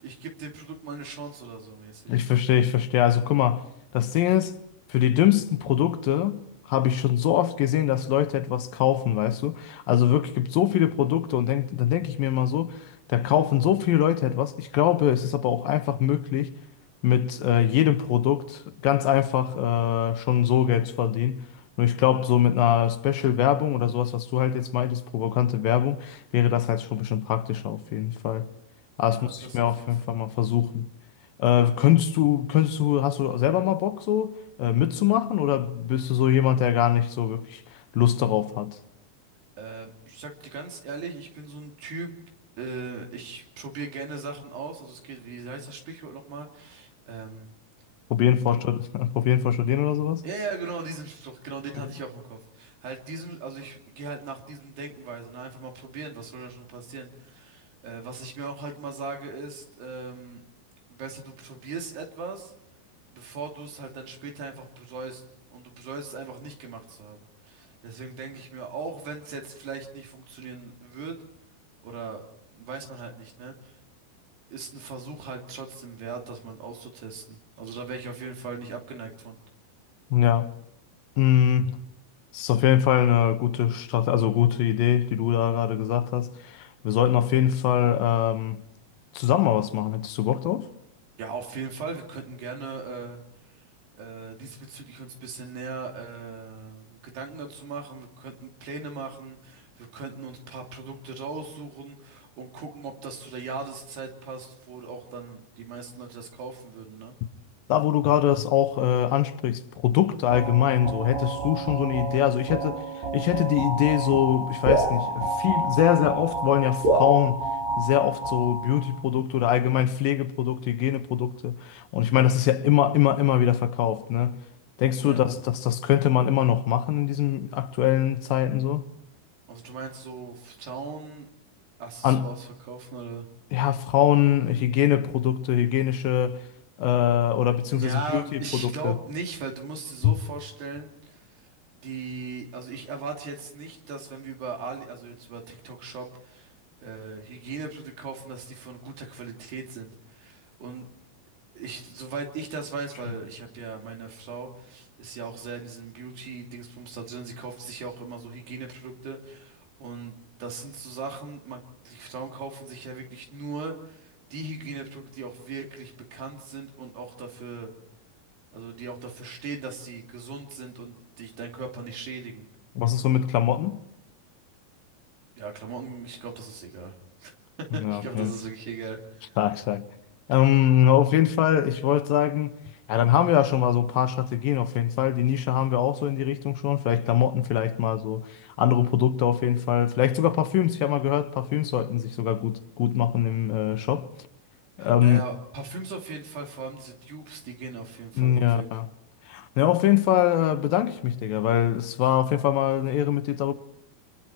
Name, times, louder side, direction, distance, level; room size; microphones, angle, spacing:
voice 1, 0.0-2.2 29.1-29.9 39.6-42.1 42.6-47.5 48.5-48.7 50.2-60.4 60.9-62.5 63.1-65.2 65.5-67.2 67.4-71.2 71.8-72.3 72.5-73.8 74.5-79.4 91.2-93.2 93.4-93.7 93.9-107.1 125.0-125.3 129.5-131.3 131.8-133.3 137.7-141.5 141.8-146.5 146.8-150.9 151.5-167.7 168.5-172.5 175.4-177.3 177.6-179.4 194.8-198.7 202.0-202.1, right 4 dB, 80° right, 5.1 m, -38 dB
voice 2, 2.1-3.7 3.9-4.6 4.9-6.4 6.7-16.5 17.0-21.5 21.8-28.5 29.0-30.9 31.4-38.8 48.1-50.2 80.1-80.5 81.2-81.8 82.3-88.6 89.1-90.7 107.7-112.8 113.1-117.4 117.8-124.4 124.8-128.8 132.0-132.3 133.5-136.4 136.8-138.9 140.0-140.1 172.8-173.8 177.8-178.4 179.4-179.8 180.3-182.5 182.9-194.1 194.8-195.2 198.2-198.9 199.3-203.5, left 11 dB, 70° left, 2.5 m, -23 dB
sound 1, 110.3-119.0, right 2 dB, 50° right, 3.4 m, -28 dB
28.0 x 25.5 x 4.5 m
omnidirectional pair, 4.6 m